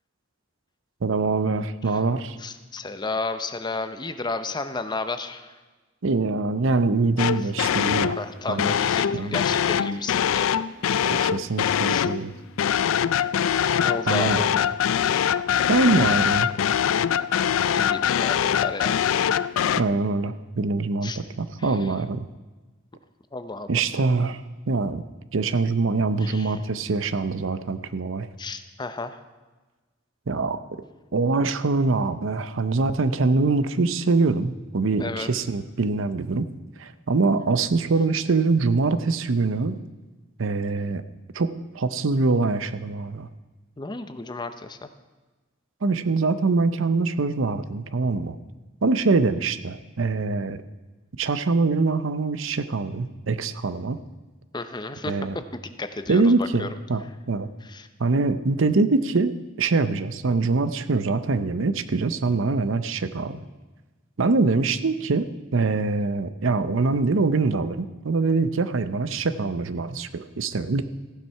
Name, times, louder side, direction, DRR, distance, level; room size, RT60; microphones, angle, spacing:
voice 1, 1.0-2.4 6.0-8.2 8.5-8.7 9.1-9.4 11.0-12.3 14.1-14.4 15.7-16.5 19.7-22.3 23.7-24.4 24.7-25.0 25.3-28.3 30.3-30.6 31.1-36.5 36.8-39.8 40.4-41.0 41.3-41.5 41.7-43.3 45.8-48.4 48.8-50.6 51.2-54.0 55.1-55.4 56.1-57.5 58.0-59.3 59.6-63.5 64.2-70.8, right 3 dB, 65° right, 12 dB, 0.6 m, -24 dB
voice 2, 2.4-5.6 7.4-7.5 8.2-10.5 11.8-12.1 13.8-14.5 17.7-19.1 21.0-21.2 21.6-21.9 23.3-23.7 26.2-26.6 28.4-29.2 35.0-35.3 43.8-44.9 54.5-55.2 55.5-56.7 57.6-57.9, left 3 dB, 20° left, 9 dB, 0.6 m, -33 dB
sound 1, 7.2-8.2 8.6-12.2 12.6-19.8, left 9 dB, 75° left, 0.4 m, -23 dB
15.0 x 7.7 x 5.6 m, 1.2 s
head